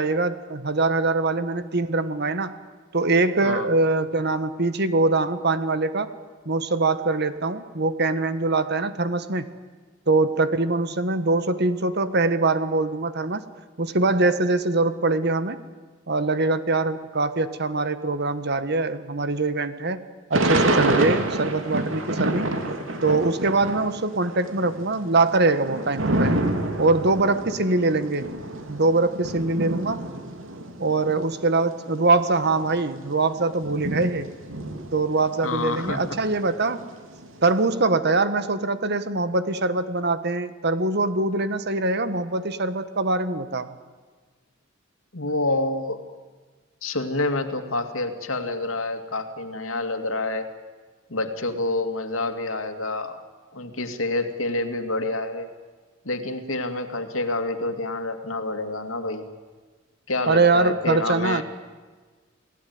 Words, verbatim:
हजार हजार वाले मैंने तीन ड्रम मंगाए ना, तो एक क्या नाम है पीछे गोदाम है पानी वाले का, मैं उससे बात कर लेता हूँ। वो कैन वैन जो लाता है ना थर्मस में, तो तकरीबन उससे मैं दो सौ तीन सौ तो पहली बार में बोल दूंगा थर्मस। उसके बाद जैसे जैसे ज़रूरत पड़ेगी हमें लगेगा कि यार काफ़ी अच्छा हमारे प्रोग्राम जारी है, हमारी जो इवेंट है अच्छे से चल रही है शरबत बांटने की सभी, तो उसके बाद मैं उससे कांटेक्ट में रखूँगा, लाता रहेगा वो टाइम टू टाइम। और दो बर्फ़ की सिल्ली ले लेंगे, दो बर्फ़ की सिल्ली ले लूँगा। और उसके अलावा रुआफ़ज़ा, हाँ भाई रुआफ़ज़ा तो भूल ही गए, तो रुआफ़ज़ा भी ले लेंगे। अच्छा ये बता तरबूज का बता यार, मैं सोच रहा था जैसे मोहब्बती शरबत बनाते हैं, तरबूज और दूध लेना सही रहेगा, मोहब्बती शरबत का बारे में बता। वो सुनने में तो काफी अच्छा लग रहा है, काफी नया लग रहा है, बच्चों को मजा भी आएगा, उनकी सेहत के लिए भी बढ़िया है, लेकिन फिर हमें खर्चे का भी तो ध्यान रखना पड़ेगा ना भाई। क्या अरे यार खर्चा ना,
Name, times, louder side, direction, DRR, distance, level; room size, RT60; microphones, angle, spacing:
voice 1, 0.0-2.5 2.9-6.1 6.4-9.6 10.1-13.4 13.8-15.6 16.1-20.0 20.3-22.5 23.0-26.5 26.8-28.3 28.7-30.0 30.8-34.3 34.9-36.9 37.4-43.7 60.3-61.4, right 3 dB, 55° right, 11 dB, 1.6 m, -23 dB
Thunder / Rain, 20.3-24.0 24.3-31.3 31.9-32.0 32.2-35.4 35.8-37.5, right 1 dB, 75° right, 3.0 m, -28 dB
voice 2, 35.4-36.2 45.1-46.0 46.8-50.5 51.1-53.2 53.5-55.5 56.0-59.3 60.1-61.4, left 2 dB, 85° left, 6 dB, 2.4 m, -28 dB
29.5 x 18.5 x 9.6 m, 1.4 s
head